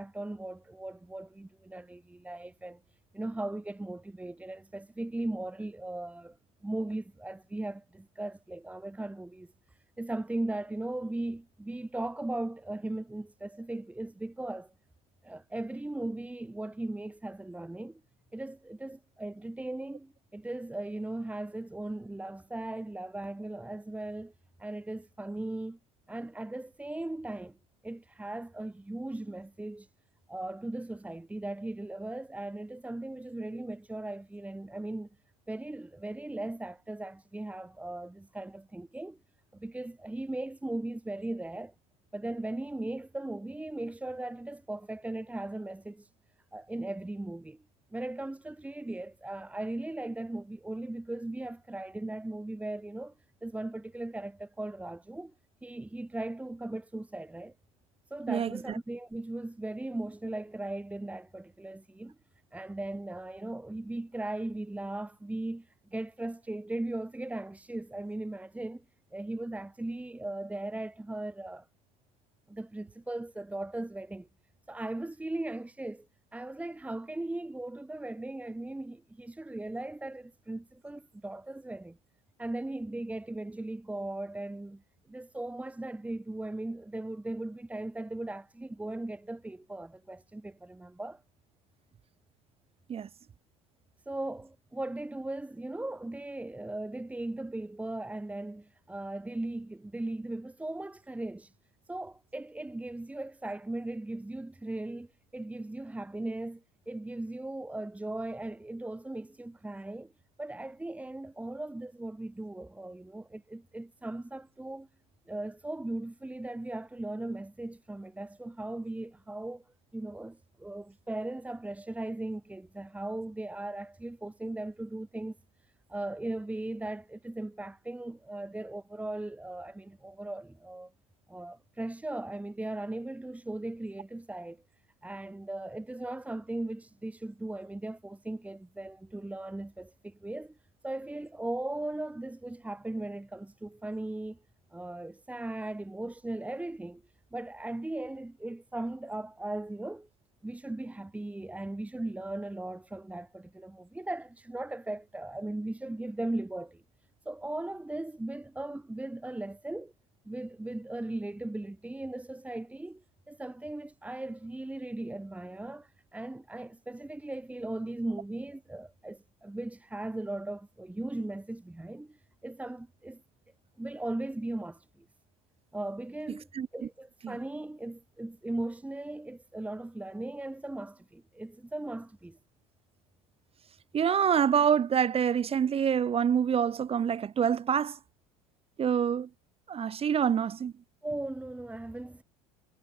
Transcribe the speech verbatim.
on what what what we do in our daily life, and you know how we get motivated, and specifically moral uh, movies, as we have discussed, like Amir Khan movies is something that you know we we talk about uh, him in specific is because uh, every movie what he makes has a learning. It is it is entertaining. It is uh, you know has its own love side, love angle as well, and it is funny, and at the same time it has a huge message uh, to the society that he delivers, and it is something which is really mature, I feel. And I mean, very very less actors actually have uh, this kind of thinking, because he makes movies very rare. But then when he makes the movie, he makes sure that it is perfect and it has a message uh, in every movie. When it comes to Three Idiots, uh, I really like that movie only because we have cried in that movie, where you know there's one particular character called Raju. He he tried to commit suicide, right? So Yeah, that was exactly. something which was very emotional. I cried in that particular scene. And then uh, you know we cry, we laugh, we get frustrated, we also get anxious. I mean, imagine uh, he was actually uh, there at her uh, the principal's uh, daughter's wedding. So I was feeling anxious. I was like, how can he go to the wedding? I mean, he, he should realize that it's principal's daughter's wedding. And then he, they get eventually caught, and there's so much that they do. I mean, there would there would be times that they would actually go and get the paper, the question paper, remember? Yes. So what they do is, you know, they uh, they take the paper, and then uh, they leak they leak the paper. So much courage. So it it gives you excitement. It gives you thrill. It gives you happiness. It gives you uh, joy, and it also makes you cry. But at the end, all of this, what we do, uh, you know, it, it it sums up to uh, so beautifully that we have to learn a message from it as to how we how you know uh, parents are pressurizing kids, how they are actually forcing them to do things uh, in a way that it is impacting uh, their overall uh, I mean overall uh, uh, pressure. I mean, they are unable to show their creative side, and uh, it is not something which they should do. I mean, they are forcing kids then to learn in specific ways. So I feel all of this which happened when it comes to funny, uh, sad, emotional, everything, but at the end it, it summed up as, you know, we should be happy and we should learn a lot from that particular movie, that it should not affect uh, I mean, we should give them liberty. So all of this with a with a lesson, with with a relatability in the society, is something which I really really admire. And I specifically, I feel all these movies uh, is- which has a lot of a huge message behind, is some is will always be a masterpiece, uh, because it's, it's Exactly. funny, it's it's emotional, it's a lot of learning, and it's a masterpiece. It's it's a masterpiece. You know about that uh, recently uh, one movie also come like a twelfth pass. You uh, seen or not seen? Oh no, no, I haven't.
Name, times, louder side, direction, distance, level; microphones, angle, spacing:
voice 1, 0.0-2.8 3.1-6.4 6.6-9.5 10.0-14.7 15.2-18.0 18.3-24.3 24.6-25.8 26.1-27.6 27.8-29.9 30.3-35.1 35.5-39.2 39.5-41.7 42.1-46.1 46.5-47.6 47.9-53.1 53.4-55.3 55.6-57.5 58.1-62.2 62.5-68.8 69.1-71.7 72.5-74.3 74.7-76.1 76.3-82.0 82.4-84.8 85.1-91.2 94.1-101.5 101.9-110.1 110.4-114.9 115.3-119.7 119.9-125.4 125.9-130.9 131.3-134.6 135.0-140.6 140.8-144.4 144.7-147.0 147.3-150.1 150.4-156.8 157.3-159.9 160.3-173.2 173.8-175.1 175.7-176.5 176.7-182.4 191.0-192.2, right 2 dB, 10° right, 1.8 m, -38 dB
voice 2, 58.3-58.8 92.9-93.1 176.5-176.7 177.2-177.3 183.9-188.0 188.8-189.3 189.7-190.7, right 8 dB, 35° right, 3.3 m, -26 dB
hypercardioid pair, 70°, 17 cm